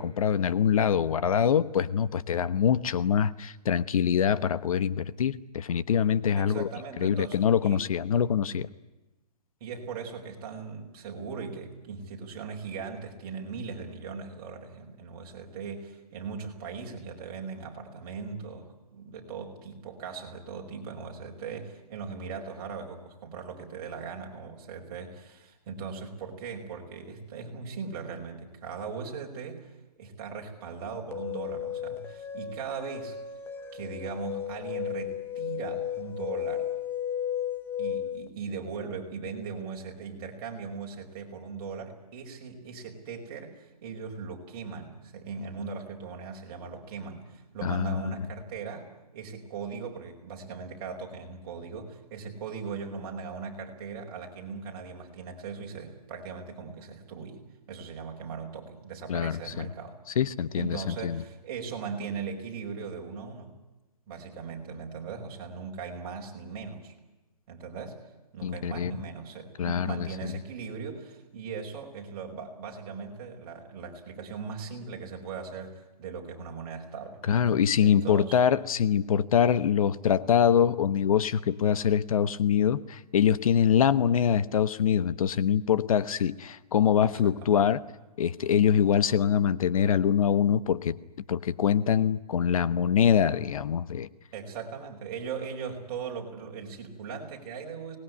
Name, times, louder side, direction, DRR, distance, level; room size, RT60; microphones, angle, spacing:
voice 1, 0.0-6.7 7.0-8.7 47.6-48.2 59.1-59.7 60.2-61.2 68.4-68.9 69.6-70.3 77.3-87.8 88.2-91.0 91.3-94.1, left 8 dB, 60° left, 15 dB, 1.1 m, -24 dB
voice 2, 6.3-7.8 9.6-29.7 30.0-33.2 33.7-36.7 37.8-60.0 60.5-63.5 64.1-67.0 67.5-68.0 68.3-77.2 77.8-78.4 87.1-87.6 94.3-98.0, right 5 dB, 35° right, 1 dB, 5.5 m, -39 dB
sound 1, 31.1-38.3, left 9 dB, 10° left, 1.0 m, -34 dB
24.5 x 20.5 x 9.7 m, 1.1 s
hypercardioid pair, 160°, 21 cm